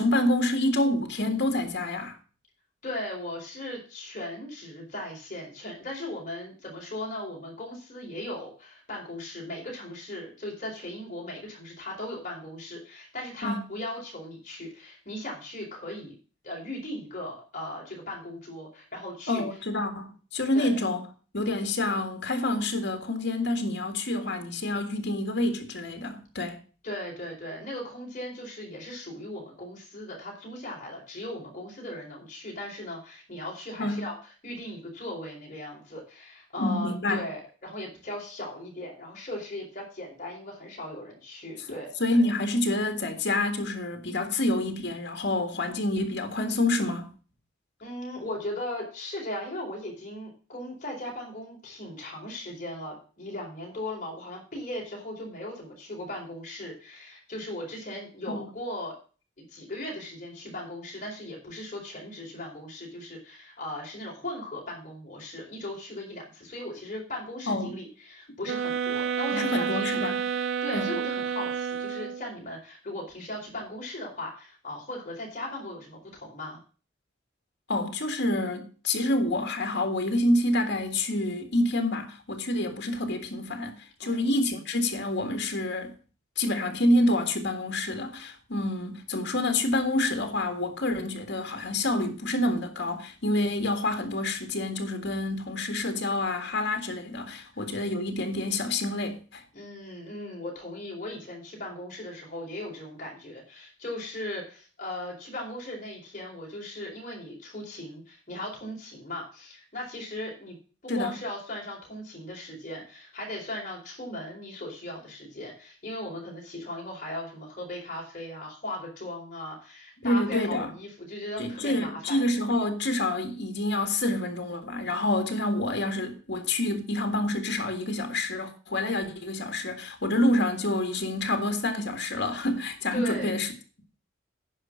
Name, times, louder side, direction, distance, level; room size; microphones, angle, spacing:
voice 1, 0.0-2.1 13.4-13.7 19.3-21.0 21.3-26.6 33.8-34.1 36.6-37.2 42.0-47.1 58.3-58.4 67.5-67.7 69.3-70.2 70.7-70.9 77.7-85.9 86.4-99.4 110.9-111.2 120.0-120.7 121.4-133.5, left 1 dB, 60° left, 1.9 m, -27 dB
voice 2, 2.8-16.1 16.4-19.4 20.5-20.8 26.8-34.2 34.4-41.9 47.8-58.9 59.4-70.0 70.3-76.6 84.0-84.3 99.5-110.6 110.8-122.2 132.9-133.4, left 1 dB, 40° left, 4.4 m, -38 dB
sound 1, 68.4-72.3, right 7 dB, 80° right, 0.5 m, -30 dB
9.8 x 5.4 x 7.4 m
head